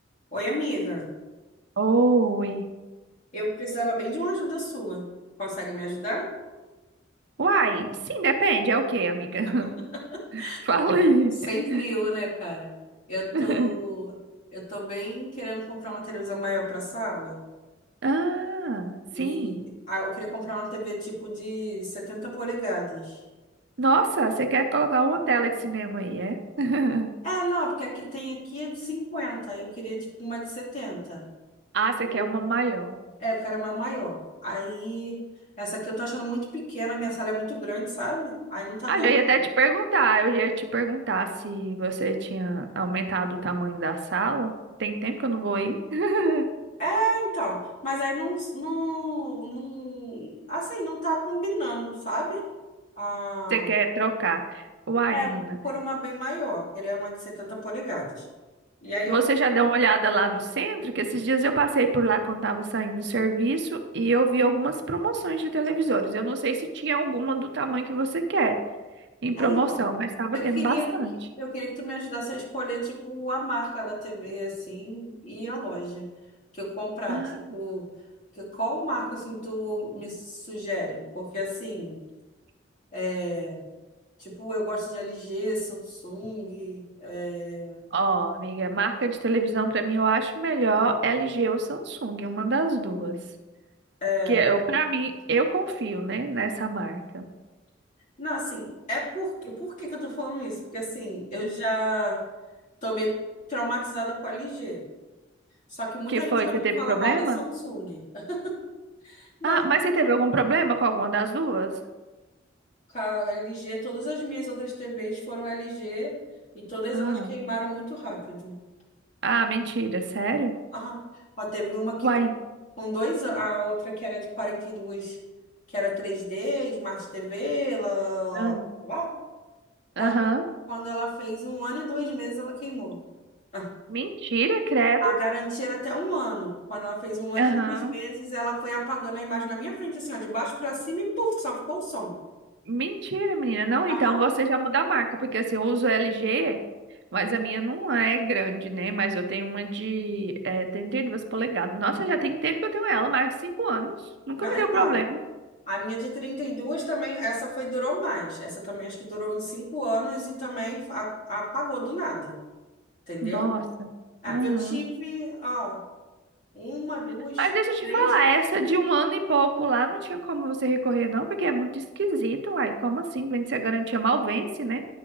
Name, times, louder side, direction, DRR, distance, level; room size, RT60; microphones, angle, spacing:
voice 1, 0.3-1.1 3.3-5.1 5.4-6.3 9.8-10.6 11.5-12.7 13.1-14.2 14.5-17.4 19.1-23.2 27.2-31.2 32.1-32.2 33.2-35.2 35.6-39.2 46.8-52.4 53.0-53.7 55.1-55.4 55.6-58.3 58.8-59.2 69.4-69.8 70.3-70.9 71.4-76.1 76.5-77.8 78.3-82.0 82.9-83.6 84.2-87.9 94.0-94.4 98.2-102.2 102.8-103.1 103.5-104.8 105.7-108.6 109.0-109.6 112.9-116.1 116.5-118.6 120.7-121.0 121.4-122.1 122.8-125.2 125.7-128.5 128.8-129.1 130.0-130.3 130.7-133.0 133.5-133.7 135.0-142.1 143.9-144.2 154.3-154.9 155.7-162.3 163.1-163.5 164.2-165.8 166.5-167.5 167.8-168.1, equal, 40° left, -6 dB, 2.6 m, -31 dB
voice 2, 1.8-2.6 7.4-9.7 10.3-11.3 11.7-11.8 13.3-13.7 18.0-19.6 23.8-27.1 31.7-32.9 38.9-44.5 44.8-46.4 53.5-55.6 59.1-68.6 69.2-71.1 77.1-77.4 87.9-93.2 94.3-97.2 106.1-107.4 109.4-111.7 116.9-117.3 119.2-120.5 122.0-122.3 128.3-128.6 130.0-130.4 133.9-135.1 137.4-137.9 142.7-146.6 147.1-154.0 154.3-155.2 163.2-163.9 164.3-164.8 167.4-174.8, right 3 dB, 65° right, 6 dB, 0.7 m, -25 dB
10.0 x 6.2 x 3.1 m, 1.2 s
head